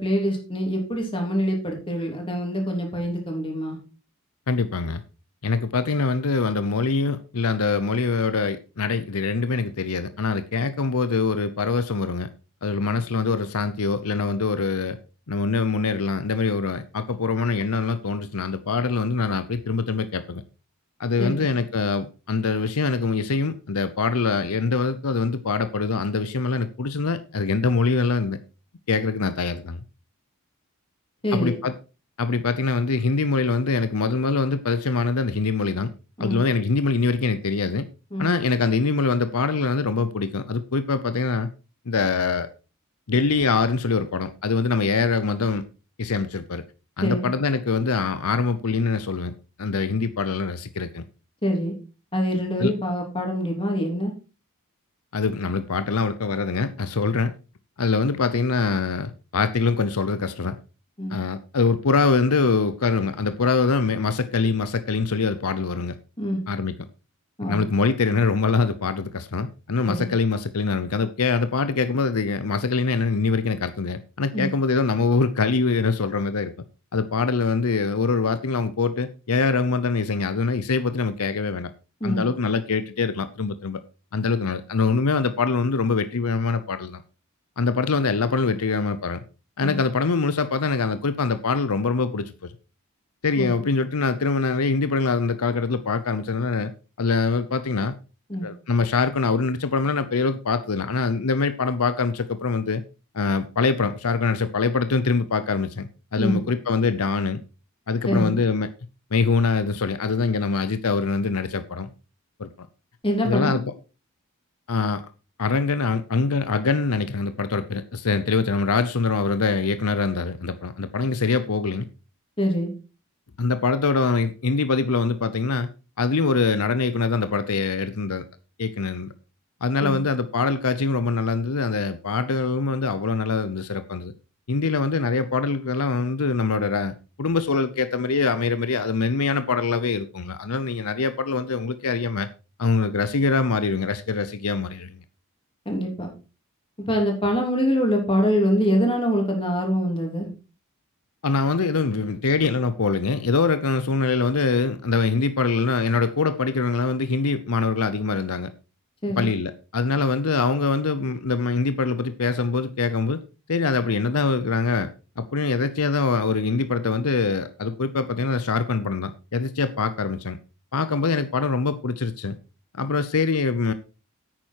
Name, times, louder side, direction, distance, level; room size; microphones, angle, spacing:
voice 1, 0.0-3.8 21.2-21.5 31.2-31.6 36.2-36.4 38.1-38.3 47.0-47.3 51.4-51.8 52.1-54.1 61.0-61.1 66.2-66.4 67.4-67.6 69.9-70.1 74.3-74.5 82.0-82.2 89.6-89.8 93.4-93.5 98.3-98.5 106.2-106.4 108.1-108.3 113.0-113.6 122.4-122.7 129.8-130.0 145.7-146.1 146.9-150.3 159.0-159.3, equal, 25° left, 3.4 m, -24 dB
voice 2, 4.5-5.0 5.4-12.3 12.6-15.0 15.3-20.4 21.0-28.4 28.9-29.8 31.3-31.7 32.2-35.9 36.2-37.8 38.2-41.5 41.9-42.5 43.1-45.6 46.0-46.6 47.0-51.0 52.6-52.7 55.1-57.3 57.8-60.6 61.1-66.0 66.5-66.8 67.5-76.5 76.9-81.7 82.0-83.8 84.1-87.0 87.6-89.2 89.6-92.5 93.2-96.7 97.0-97.9 98.4-102.8 103.1-107.4 107.9-108.7 109.1-111.9 112.4-112.5 113.2-113.7 114.7-115.0 115.4-121.9 123.4-125.7 126.0-128.2 128.6-129.1 129.6-134.1 134.5-142.3 142.6-145.0 151.2-158.5 159.2-163.2 163.5-170.4 170.7-172.4 172.7-173.7, left 4 dB, 80° left, 0.7 m, -24 dB
10.5 x 8.9 x 4.6 m
head